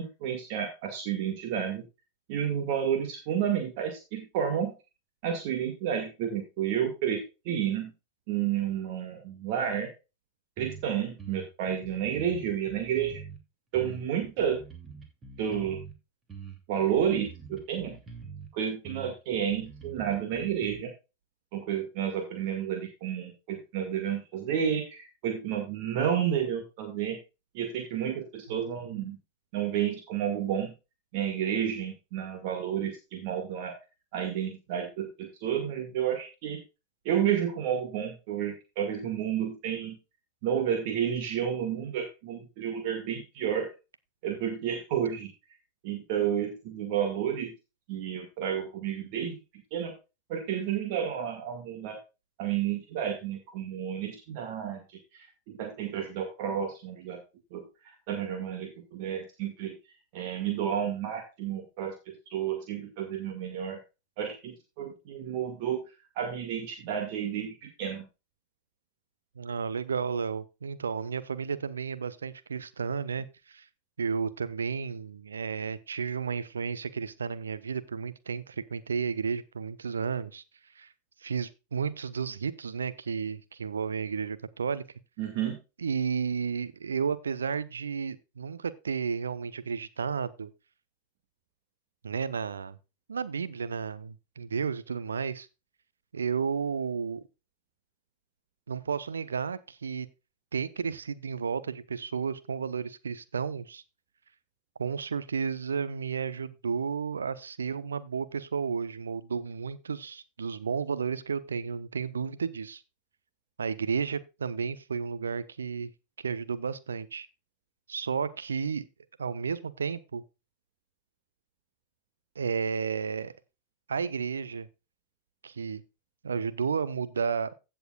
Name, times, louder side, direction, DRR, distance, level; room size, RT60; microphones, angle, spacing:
voice 1, 0.0-1.8 2.3-4.7 5.2-7.9 8.3-9.9 10.6-13.2 13.7-14.6 15.4-15.8 16.7-18.0 18.5-20.9 21.5-27.2 27.5-29.2 29.5-30.7 31.1-33.7 34.1-36.6 37.1-40.0 40.4-43.7 44.2-45.3 45.8-47.5 47.9-49.4 49.7-49.9 50.3-52.0 52.4-54.8 55.1-57.2 57.5-57.6 58.1-59.8 60.1-63.8 64.2-65.8 66.2-68.0 85.2-85.6, right 9 dB, 50° right, 5 dB, 1.9 m, -31 dB
sound 1, 10.6-10.8 11.2-13.4 13.7-16.0 16.3-18.5 18.8-20.8, right 5 dB, 20° right, 2.6 m, -45 dB
voice 2, 28.5-29.0 44.9-45.0 69.4-73.7 74.0-80.4 80.7-80.9 81.2-84.8 85.8-90.5 92.0-92.8 93.1-95.5 96.1-97.2 98.7-100.1 100.5-103.8 104.8-112.8 113.6-115.9 116.2-117.3 117.9-118.9 119.2-120.2 122.4-123.3 123.9-124.7 125.4-125.8 126.2-127.5, right 6 dB, 70° right, 15 dB, 0.7 m, -32 dB
16.0 x 6.8 x 2.4 m, 0.28 s
figure-of-eight pair, 90°, 0 cm